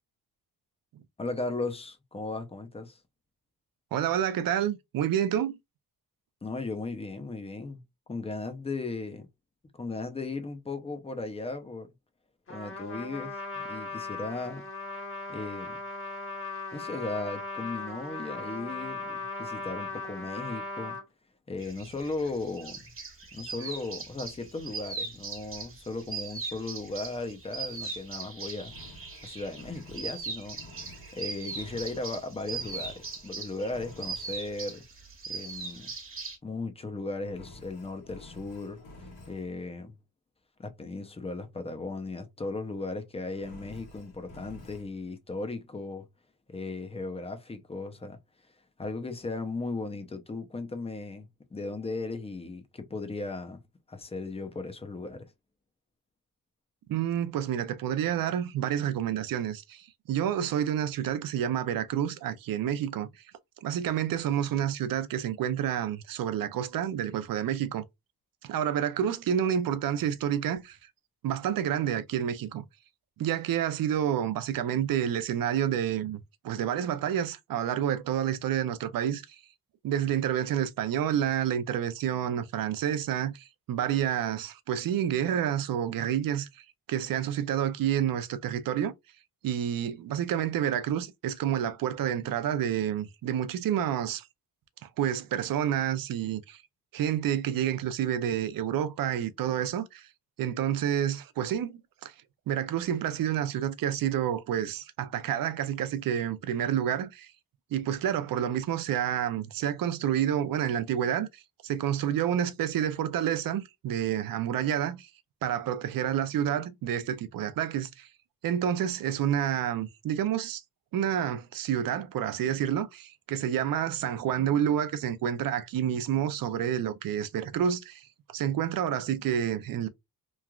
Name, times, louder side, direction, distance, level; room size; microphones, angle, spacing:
voice 1, 1.2-3.0 6.4-7.8 8.1-9.3 9.7-11.9 12.5-14.7 15.3-15.8 16.7-21.0 21.5-22.8 23.3-28.7 29.2-30.6 31.1-34.8 35.3-35.9 36.4-38.8 39.3-39.9 40.6-46.1 46.5-48.2 48.8-53.6 53.9-55.3, left 3 dB, 15° left, 0.5 m, -36 dB
voice 2, 3.9-5.6 56.9-63.1 63.6-67.8 68.4-70.8 71.2-72.6 73.2-76.2 76.4-79.2 79.8-88.9 89.4-94.3 95.0-96.6 96.9-100.1 100.4-102.1 102.5-107.3 107.7-115.1 115.4-118.1 118.4-120.6 120.9-128.1 128.3-129.9, right 10 dB, 65° right, 0.5 m, -29 dB
Trumpet, 12.5-21.0, left 2 dB, 35° left, 0.9 m, -38 dB
sound 1, 21.6-36.4, right 4 dB, 35° right, 1.1 m, -40 dB
Engine, 28.6-33.3 33.7-34.4 37.2-39.5 43.3-44.9, left 1 dB, 85° left, 1.3 m, -50 dB
3.1 x 2.3 x 2.3 m
cardioid pair, 115°, 37 cm